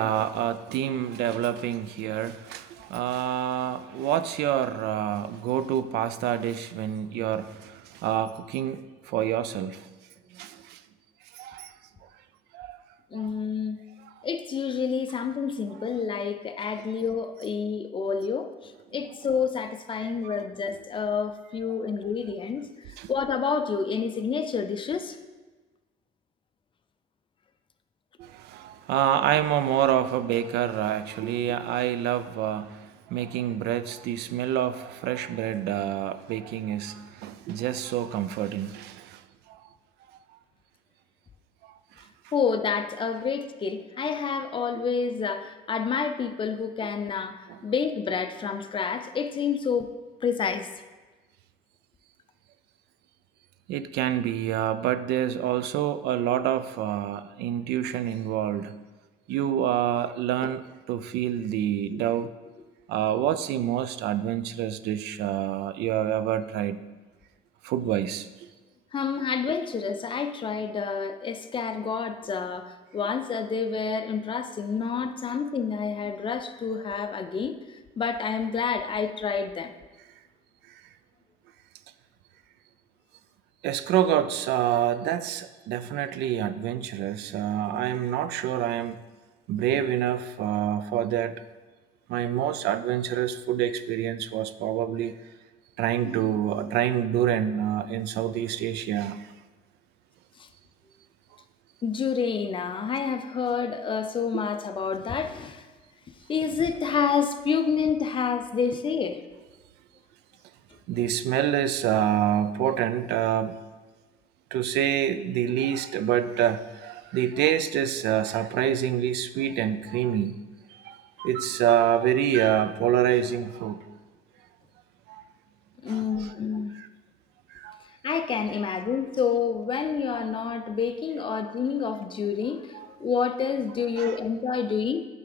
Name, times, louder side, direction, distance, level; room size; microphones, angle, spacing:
voice 1, 0.0-8.8 9.1-9.8 10.3-10.8 11.4-11.7 12.5-12.8 13.1-13.3 20.0-20.3 23.0-23.1 28.2-32.8 33.1-39.2 53.7-58.7 59.3-62.3 62.9-66.8 67.6-68.3 83.6-89.0 89.5-91.4 92.1-95.1 95.8-99.2 110.9-113.5 114.5-120.4 120.7-123.8 125.1-125.2 125.9-126.3 126.8-126.9 127.5-127.8 130.2-130.3 132.7-132.9 134.0-134.1, right 11 dB, 80° right, 0.4 m, -27 dB
voice 2, 13.1-13.8 14.2-25.2 42.3-49.9 50.2-50.7 60.4-60.5 61.9-62.0 68.9-79.7 101.8-105.7 106.3-109.2 125.8-126.7 128.0-135.1, left 6 dB, 30° left, 0.5 m, -28 dB
8.3 x 3.5 x 4.9 m
cardioid pair, 110°, 17 cm